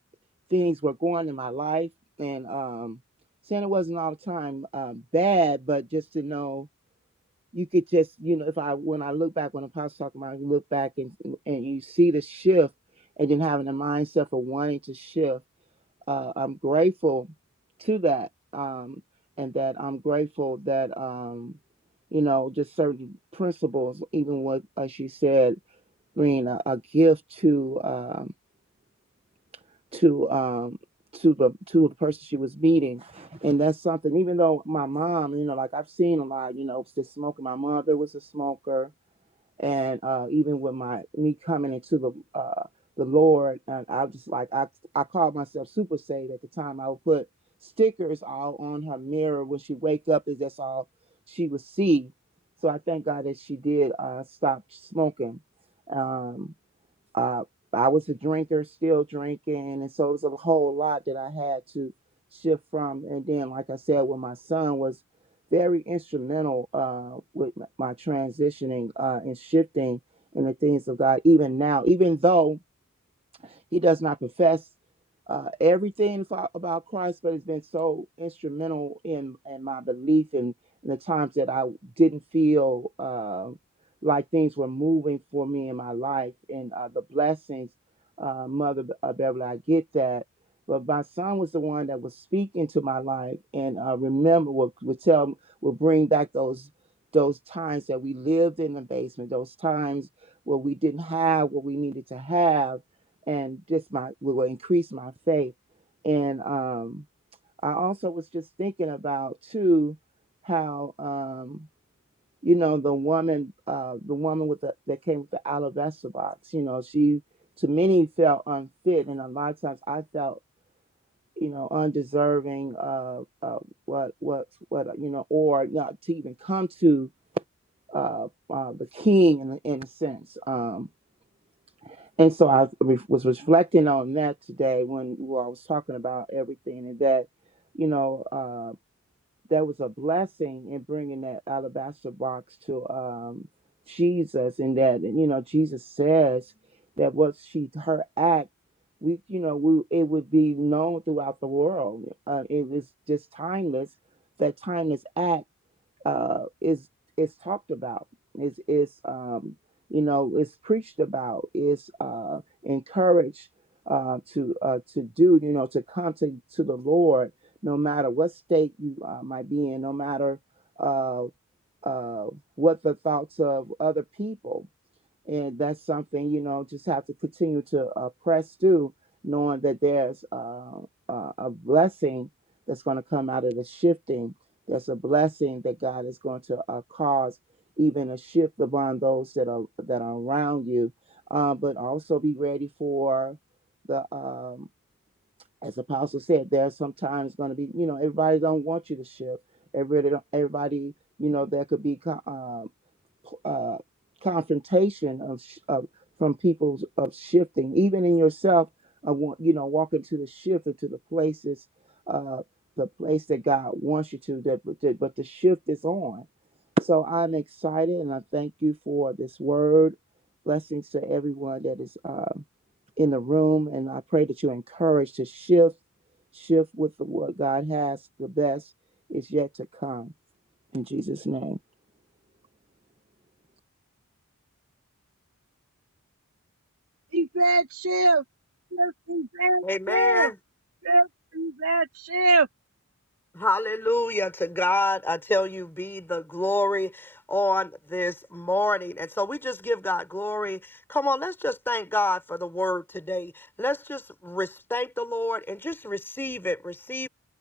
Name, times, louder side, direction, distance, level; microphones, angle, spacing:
voice 1, 0.5-1.9 2.2-3.0 3.4-6.7 7.5-12.7 13.2-15.4 16.1-17.3 17.8-19.0 19.4-21.5 22.1-25.6 26.2-28.3 29.9-30.8 31.1-38.9 39.6-42.7 43.0-44.7 44.9-47.2 47.6-50.8 51.3-52.1 52.6-55.4 55.9-56.5 57.1-57.4 57.7-61.9 62.3-65.0 65.5-70.0 70.3-72.6 73.4-74.7 75.3-80.5 80.8-83.6 84.0-87.7 88.2-90.2 90.7-95.3 95.6-96.7 97.1-100.1 100.5-102.8 103.3-105.5 106.0-107.0 107.6-110.0 110.4-111.7 112.4-117.2 117.6-120.4 121.4-124.4 124.7-127.1 127.9-130.9 131.8-137.3 137.7-138.8 139.5-142.4 142.7-143.4 143.9-146.5 147.0-148.5 149.0-153.9 154.4-155.4 156.0-156.9 157.2-158.0 158.3-159.5 159.9-163.5 163.9-167.3 167.6-170.4 170.8-171.3 171.8-174.6 175.3-178.9 179.2-182.3 182.7-184.3 184.7-187.4 187.8-190.9 191.3-193.4 193.9-194.7 195.6-199.4 199.7-200.9 201.2-202.7 203.2-203.8 204.2-205.9 206.2-208.7 209.0-211.6 212.1-212.4 212.8-216.2 216.8-219.9 220.5-222.4 223.0-225.7 226.3-228.7 229.1-230.1 230.7-231.6, right 2 dB, 25° right, 1.0 m, -25 dB
voice 2, 237.1-238.2 238.8-240.3 240.9-241.1 241.4-242.5, right 2 dB, 85° right, 2.3 m, -22 dB
voice 3, 239.6-240.3 243.3-257.1, left 1 dB, 10° left, 4.3 m, -27 dB
head